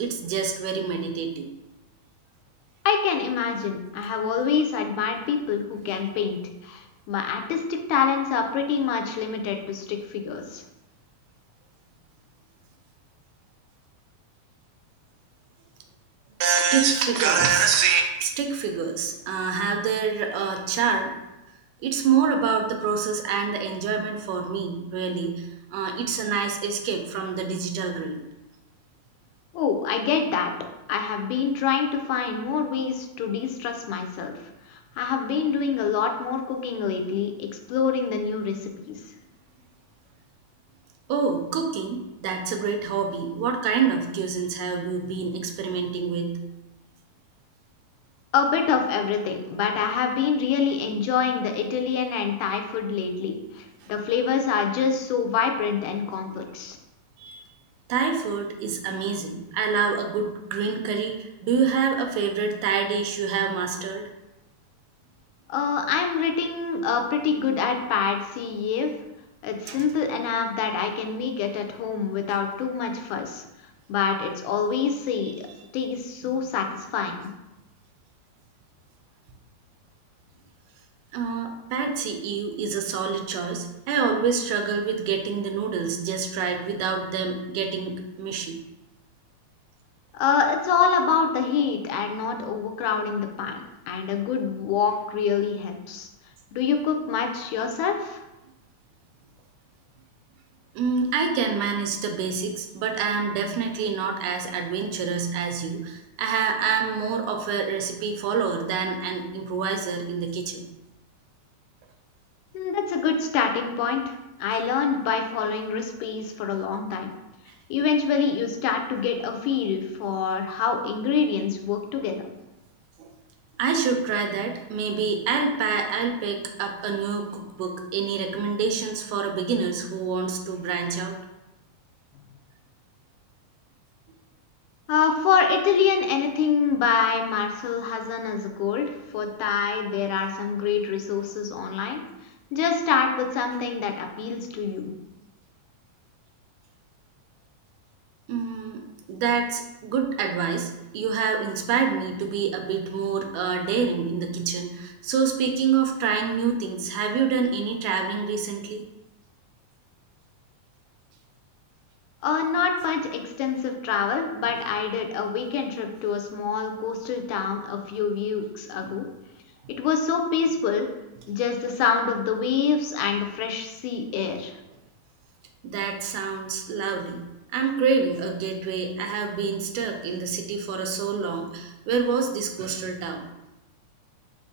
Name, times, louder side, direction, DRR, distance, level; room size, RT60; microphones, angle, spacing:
voice 1, 0.0-1.5 6.0-6.1 16.4-21.1 21.8-28.2 41.1-46.4 53.8-53.9 56.3-56.4 57.2-57.4 57.9-64.1 69.7-69.9 75.2-75.3 81.1-88.6 100.8-110.6 117.5-117.6 123.0-123.1 123.6-131.2 148.3-148.8 149.1-158.8 168.8-169.0 175.6-177.2 177.5-183.3, right 6 dB, 85° right, 5 dB, 2.0 m, -26 dB
voice 2, 2.9-10.6 29.5-30.5 30.9-34.3 34.7-39.0 48.3-56.8 65.5-68.9 69.4-73.4 73.9-75.5 75.7-77.3 90.1-96.1 96.5-98.2 112.5-117.1 117.7-122.4 134.9-142.0 142.5-144.9 162.2-169.1 169.8-170.9 171.3-174.6, left 6 dB, 90° left, 5 dB, 2.1 m, -26 dB
5.2 x 3.6 x 2.7 m, 0.97 s
omnidirectional pair, 3.4 m